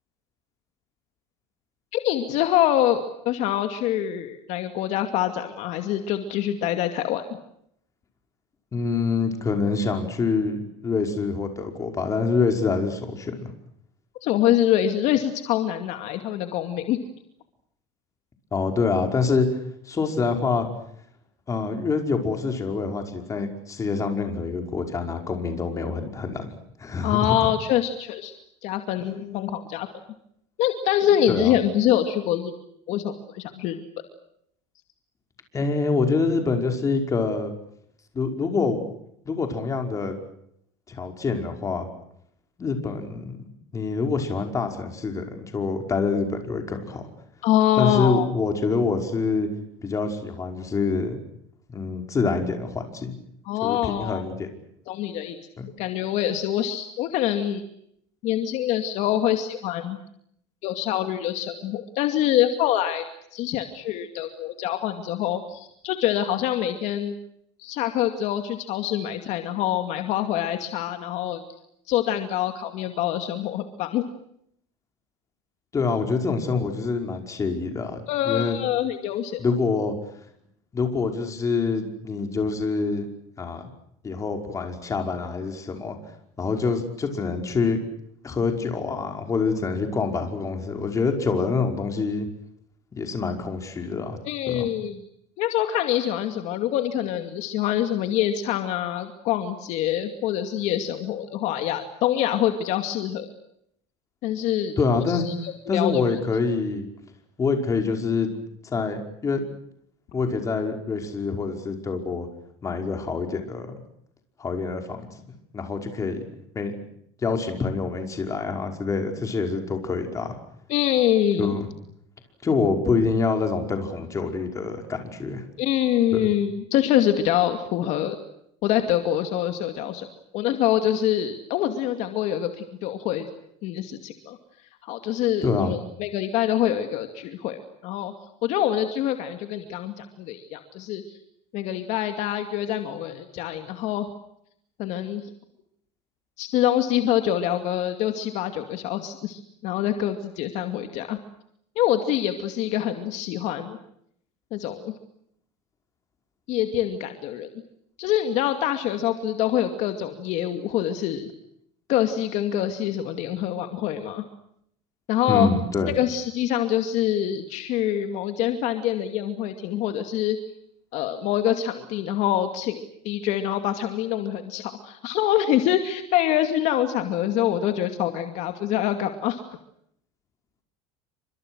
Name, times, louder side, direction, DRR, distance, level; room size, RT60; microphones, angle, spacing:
voice 1, 1.9-7.3 14.2-17.0 27.0-28.3 28.6-29.9 30.6-32.5 32.9-33.8 47.4-48.2 53.5-54.2 54.9-55.5 55.8-57.6 58.2-60.0 60.6-63.0 63.3-67.2 67.6-71.4 71.9-74.1 78.1-79.4 94.2-95.0 95.4-103.3 104.2-104.8 105.1-106.0 120.7-121.6 125.6-128.2 128.6-130.1 130.3-133.2 133.6-134.4 134.8-138.1 138.4-141.0 141.5-144.1 144.8-145.3 146.4-151.2 151.8-153.8 154.5-154.9 156.5-157.5 158.0-161.3 161.9-164.2 165.1-165.5 166.0-170.4 170.9-179.4, left 11 dB, 55° left, 7 dB, 2.5 m, -25 dB
voice 2, 8.7-13.5 18.5-19.5 19.9-20.7 21.5-26.5 26.8-27.4 31.3-31.6 35.5-37.5 38.1-38.8 39.3-40.1 40.9-41.9 42.6-43.4 43.7-47.0 47.8-49.5 49.8-51.2 51.7-53.1 53.6-54.5 55.6-55.7 75.7-78.6 79.4-79.9 80.7-83.1 83.4-83.6 84.0-86.0 86.4-87.8 88.2-92.3 93.0-94.2 94.5-94.7 104.8-105.3 105.7-106.9 107.4-108.3 108.6-109.5 110.1-112.3 112.6-113.8 114.4-115.0 115.5-116.2 116.6-116.7 117.2-120.4 121.4-121.7 122.4-125.4 126.1-126.3 135.4-135.7 165.3-165.9, left 4 dB, 20° left, 4 dB, 5.4 m, -26 dB
29.5 x 26.0 x 6.3 m, 0.73 s
supercardioid pair, 140°, 14 cm